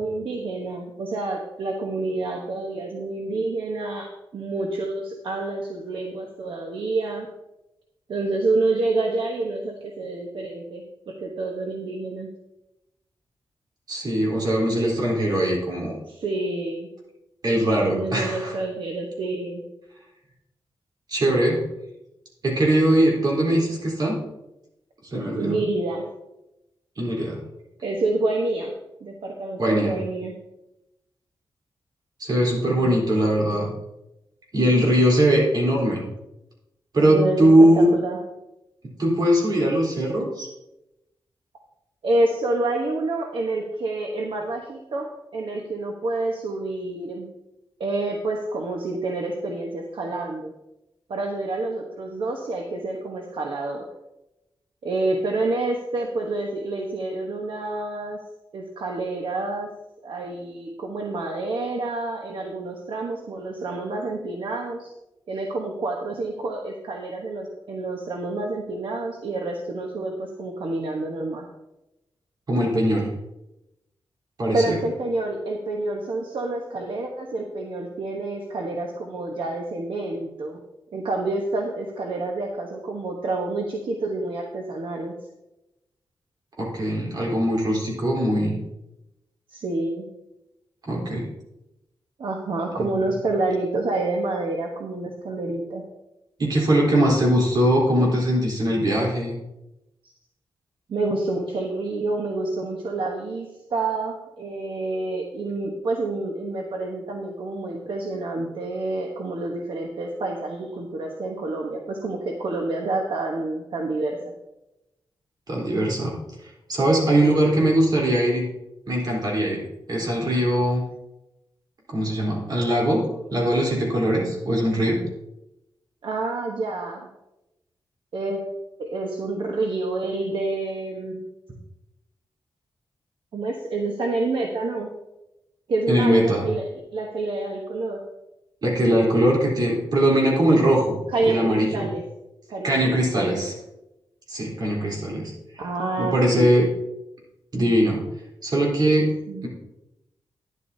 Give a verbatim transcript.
Indígena, o sea, la comunidad todavía es muy indígena, muchos hablan sus lenguas todavía, entonces uno llega allá y uno es el que se ve diferente, porque todos son indígenas. Sí, o sea, uno es el extranjero ahí, como Sí, el raro. uno es el extranjero, sí. Chévere. He querido ir. ¿Dónde me dices que está? Se me olvidó. Mérida, Ingenuidad. eso es Guainía, departamento de Guainía. Guainía. Se ve súper bonito, la verdad. Y el río se ve enorme. No, Pero es tú, espectacular. tú puedes subir a los cerros. Eh, solo hay uno en el que, el más bajito, en el que uno puede subir, eh, pues como sin tener experiencia escalando. Para subir a los otros dos sí hay que ser como escalador. Eh, pero en este, pues le, le hicieron unas escaleras ahí como en madera, en algunos tramos, como los tramos más empinados. Tiene como cuatro o cinco escaleras en los, en los tramos más empinados y el resto uno sube pues como caminando normal. Como el Peñol, Pero es que el pareciera. Peñol, el Peñol son solo escaleras y el Peñol tiene escaleras como ya de cemento. En cambio, estas escaleras de acá son como tramos muy chiquitos y muy artesanales. Ok, algo muy rústico, muy... Sí, Ok. ajá, como unos peldañitos ahí de madera, como una escalerita. ¿Y qué fue lo que más te gustó? ¿Cómo te sentiste en el viaje? Me gustó mucho el río, me gustó mucho la vista, eh, y pues y me parece también como muy impresionante como los diferentes paisajes y culturas que hay en Colombia, pues como que Colombia sea tan, tan diversa. Tan diversa. ¿Sabes? Hay un lugar que me gustaría ir, me encantaría ir. Es al río, ¿cómo se llama? Al lago, lago de los siete colores, o es un río. Ah, ya, eh, es un río, el de, ¿cómo es? Eso está en el Meta, ¿no? Que es En el una vena Meta. y la, la que le da el color. La que el color que tiene, predomina como el rojo y el Caño amarillo. Cristales, Caño Caño Cristales. cristales. Sí, caño cristales. Me Ah, sí. parece divino. Solo que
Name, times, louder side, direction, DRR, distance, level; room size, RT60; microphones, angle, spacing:
voice 1, 0.0-7.3 8.1-12.3 16.0-16.9 17.9-19.6 25.3-26.1 27.8-28.7 29.0-30.3 32.8-32.9 37.0-38.2 42.0-47.3 47.8-50.5 51.1-53.9 54.8-58.2 58.5-59.7 60.0-64.9 65.3-71.5 74.5-80.6 80.9-85.1 89.5-90.0 92.2-95.8 100.9-114.2 117.0-117.6 126.0-127.1 128.1-128.5 128.8-131.2 133.3-134.9 135.7-138.0 141.1-142.0 142.5-143.4 145.6-146.7 149.3-149.5, right 2 dB, 70° right, 1 dB, 1.1 m, -28 dB
voice 2, 13.9-16.0 17.4-18.5 21.1-21.6 22.4-24.2 25.1-25.6 27.0-27.4 29.6-30.0 32.2-33.7 34.5-36.1 36.9-37.9 39.0-40.5 72.5-73.1 74.4-74.8 86.6-88.6 90.9-91.3 92.8-92.9 96.4-99.3 115.5-116.2 116.7-118.4 118.9-120.8 121.9-123.0 123.3-125.0 135.9-136.5 138.6-141.0 141.3-141.9 142.6-143.5 144.3-145.3 146.0-146.7 147.5-148.0 148.4-149.1 149.4-149.5, right 1 dB, 50° right, -3 dB, 3.8 m, -21 dB
12.0 x 10.5 x 2.8 m, 0.93 s
wide cardioid pair, 150°, 9 cm